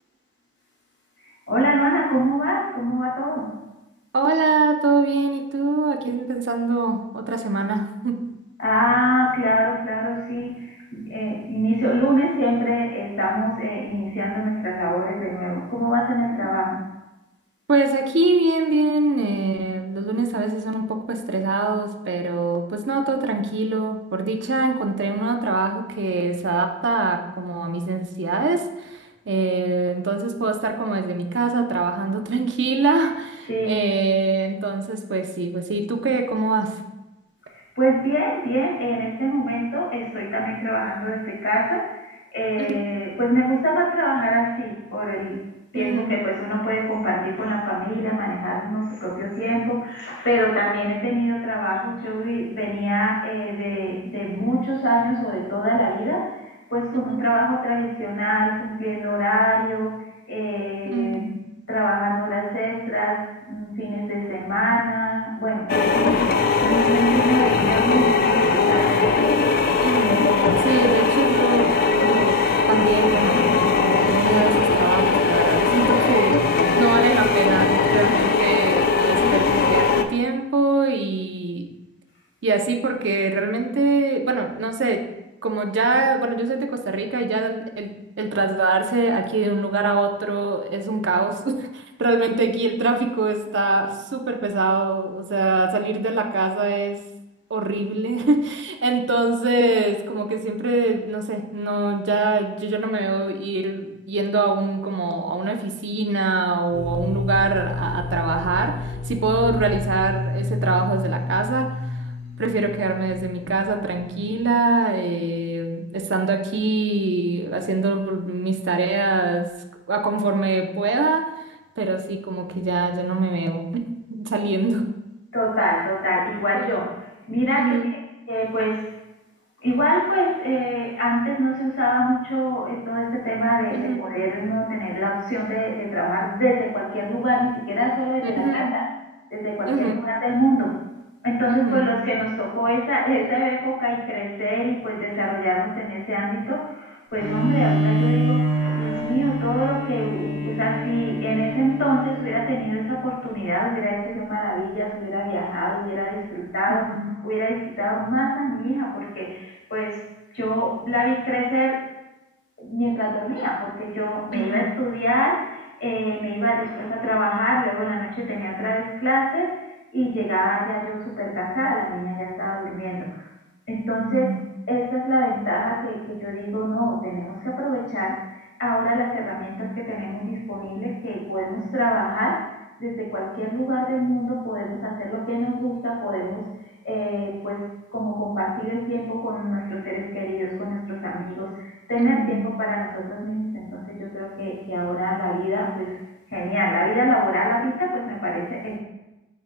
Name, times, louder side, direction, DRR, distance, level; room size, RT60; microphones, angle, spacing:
voice 1, 1.5-3.5 8.6-16.8 33.5-33.8 37.5-45.4 45.7-60.0 60.3-61.2 61.7-69.1 76.8-76.9 125.3-127.0 127.3-127.8 128.3-128.9 129.6-138.8 139.3-140.8 141.2-156.9 157.2-160.0 160.3-161.8 162.6-173.3 173.7-174.3 174.7-178.3 178.6-182.4 182.8-186.5 186.8-196.0 196.3-198.8, equal, 70° left, -2 dB, 2.0 m, -24 dB
voice 2, 4.1-8.2 17.7-36.8 42.6-42.8 45.7-46.2 56.9-57.3 60.9-61.4 69.8-70.4 70.6-73.5 73.8-81.7 82.4-85.1 85.4-97.0 97.5-108.7 109.1-112.0 112.4-119.5 119.9-121.2 121.8-124.8 126.5-126.8 127.6-127.9 133.7-134.2 138.2-138.7 139.7-139.9 141.5-141.9 156.7-157.1 164.3-164.7 173.9-174.4 192.0-192.6, right 3 dB, 70° right, 5 dB, 0.6 m, -23 dB
sound 1, 65.7-80.0, left 4 dB, 50° left, 0.4 m, -19 dB
sound 2, 106.7-114.4, left 2 dB, 35° left, 1.0 m, -30 dB
Bowed string instrument, 147.2-152.8, right 1 dB, 85° left, 1.3 m, -25 dB
9.1 x 4.7 x 2.2 m, 0.97 s
head